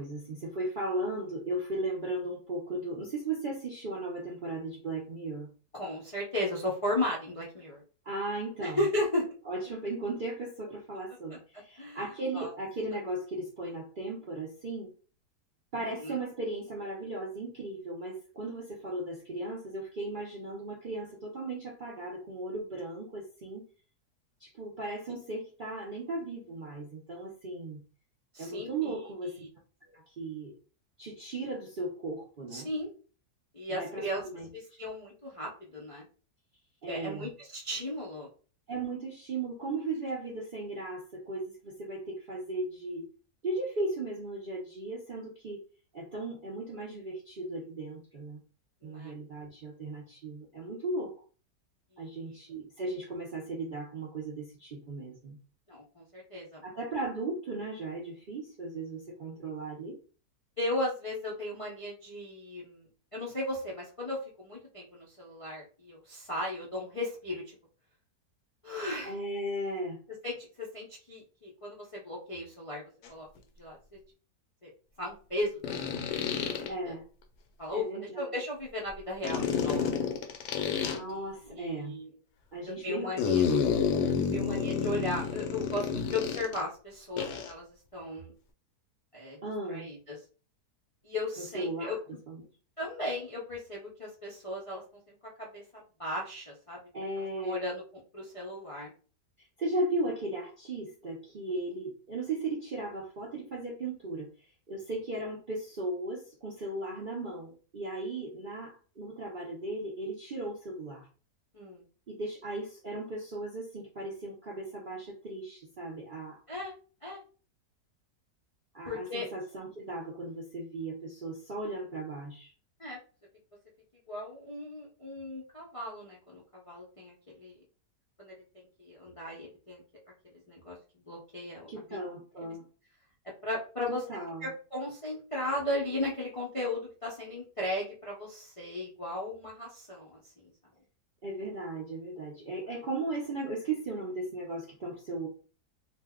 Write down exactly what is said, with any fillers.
Assim, você foi falando, eu fui lembrando um pouco do não sei se você assistiu a nova temporada de Black Mirror. Com certeza, eu sou formada em Black Mirror. Ah, então, ótimo, encontrei a pessoa para falar sobre. Aquele Nossa. aquele negócio que eles põem na têmpora, assim, parece ser uma Uhum. experiência maravilhosa, incrível, mas quando você falou das crianças, eu fiquei imaginando uma criança totalmente apagada, com o olho branco, assim, tipo, parece um ser que tá nem tá vivo mais. Então, assim, é muito Sim, louco você e pensar que te tira do seu corpo, né, sim, e vai as pra sua crianças mente. viciam muito rápido, né. É é muito É. estímulo. É muito estímulo. Como viver a vida sem graça, coisas que você vai ter que fazer de de difícil mesmo no dia a dia, sendo que é tão é muito mais divertido ali dentro, né, numa Né. realidade alternativa. É muito louco, a E gente se a gente começasse a lidar com uma coisa desse tipo mesmo. Não, com certeza. Até para adulto, né, já é difícil, às vezes, você controlar ali. Eu, às vezes, eu tenho mania de eu não sei você, mas quando eu fico muito tempo no celular e eu saio, eu dou um respiro, tipo É. Você sente você sente que que quando você bloqueia o celular, você coloca de lado, você tipo, você sai um peso da sua É, vida, fala: é "Ufa, deixa eu verdade. deixa eu viver na vida real de novo". Nossa, é, E a eu gente tenho vive mania eu tenho mania de olhar, eu eu gosto de observar as pessoas quando elas estão, eh, Hã. distraídas. E eu No sempre celular, eu principalmente. também, eu percebo que as pessoas, elas estão sempre com a cabeça baixa, sabe, porque elas estão É. olhando com para o celular. Você já viu aquele artista que ele eu não sei se ele tirava foto, ele fazia pintura. Eu sei que eram pessoas com celular na mão, e aí na no trabalho dele, ele tirou o celular. Hum. E deix aí s eram pessoas, assim, que pareciam cabeça baixa triste, sabe, a É, é. a a Porque sensação que dava quando você via a pessoa só olhando para baixo. É, você fica você fica igual um um cavalo, né, quando o cavalo tem aquele quando ele tem que andar e ele tem aque aqueles negócio que bloqueia Que a vista tampa. deles, é pra pra você ficar Total. concentrado ali naquele conteúdo que tá sendo entregue pra você, igual uma ração, assim, sabe. É verdade, é verdade. É é como esse nego eu esqueci o nome desse negócio que tampa o seu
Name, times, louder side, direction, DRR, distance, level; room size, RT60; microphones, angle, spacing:
voice 1, 0.0-5.5 8.0-8.9 9.5-14.9 15.7-23.7 24.4-27.8 28.4-29.5 29.9-30.5 31.0-32.7 33.7-34.8 36.8-37.3 38.7-43.1 43.4-45.6 45.9-48.4 48.8-51.1 52.0-55.4 56.6-60.0 69.0-70.0 76.7-77.0 77.7-78.4 80.8-82.0 82.5-83.7 89.4-89.9 91.4-92.4 96.9-97.6 99.4-111.1 112.1-116.4 118.7-122.5 131.7-132.6 133.9-134.5 141.2-145.3, right 2 dB, 60° right, -3 dB, 0.5 m, -36 dB
voice 2, 5.7-7.8 8.6-9.3 11.3-11.4 11.8-12.0 12.3-12.5 16.0-16.2 28.3-29.5 32.5-32.9 33.5-34.2 34.5-36.0 36.9-38.3 48.8-49.1 52.0-52.1 55.7-56.6 60.6-67.5 68.6-69.1 70.2-73.3 73.6-73.8 74.6-74.7 75.0-76.0 76.5-76.9 77.6-80.0 81.1-82.1 82.8-83.5 84.3-87.7 87.9-88.3 89.1-89.4 89.7-90.2 91.0-92.0 92.8-96.8 97.2-97.8 98.1-98.9 111.5-111.8 116.5-116.7 117.0-117.2 118.8-119.3 122.8-123.0 124.1-127.5 128.2-128.4 128.8-129.8 130.3-130.8 131.1-132.0 132.4-132.5 133.4-134.0 134.4-140.5, left 1 dB, 45° left, -5 dB, 0.4 m, -36 dB
sound 1, 73.0-73.1 75.6-76.7 79.2-81.0 83.2-86.6 87.2-87.5, left 7 dB, 75° left, 1.0 m, -29 dB
2.6 x 2.1 x 3.5 m, 0.38 s
omnidirectional pair, 1.7 m